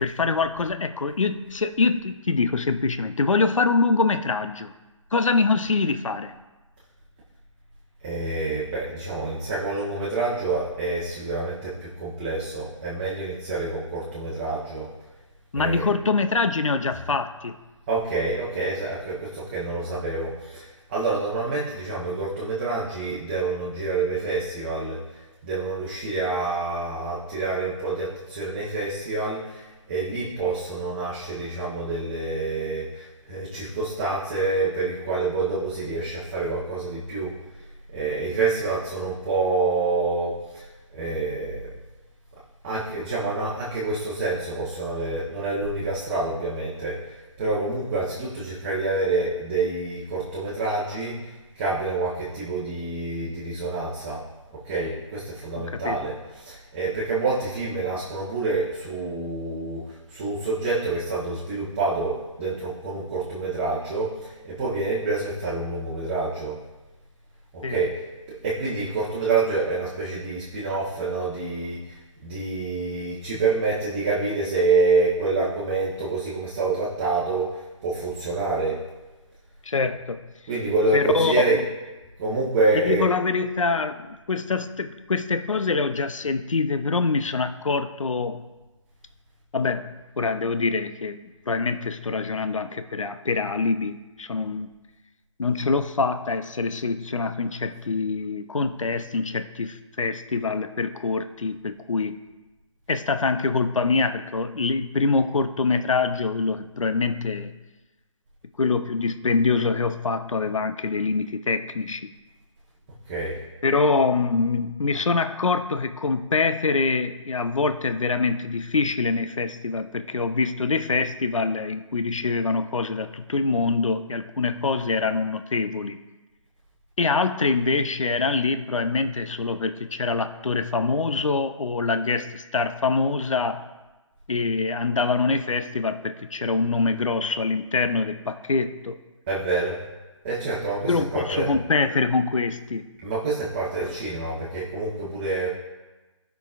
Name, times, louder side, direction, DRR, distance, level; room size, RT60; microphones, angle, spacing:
voice 1, 0.0-4.7 5.1-6.3 15.5-17.6 55.6-56.0 67.6-67.8 79.6-80.3 80.9-81.6 82.7-88.4 89.5-94.8 95.4-102.2 102.9-107.5 108.6-112.0 113.6-126.0 127.0-133.6 134.3-139.0 140.8-142.9, left 4 dB, 75° left, 10 dB, 0.6 m, -24 dB
voice 2, 8.0-14.9 15.5-15.9 16.9-17.0 17.9-25.0 25.4-37.3 37.9-40.6 40.9-41.7 42.6-54.2 54.5-66.6 67.5-72.0 72.2-78.8 79.8-79.9 80.5-81.6 82.2-83.1 113.1-113.4 139.3-139.8 140.2-141.5 143.0-145.5, right 3 dB, 20° right, -7 dB, 1.3 m, -27 dB
17.0 x 6.1 x 2.5 m, 1.1 s
figure-of-eight pair, 155°, 17 cm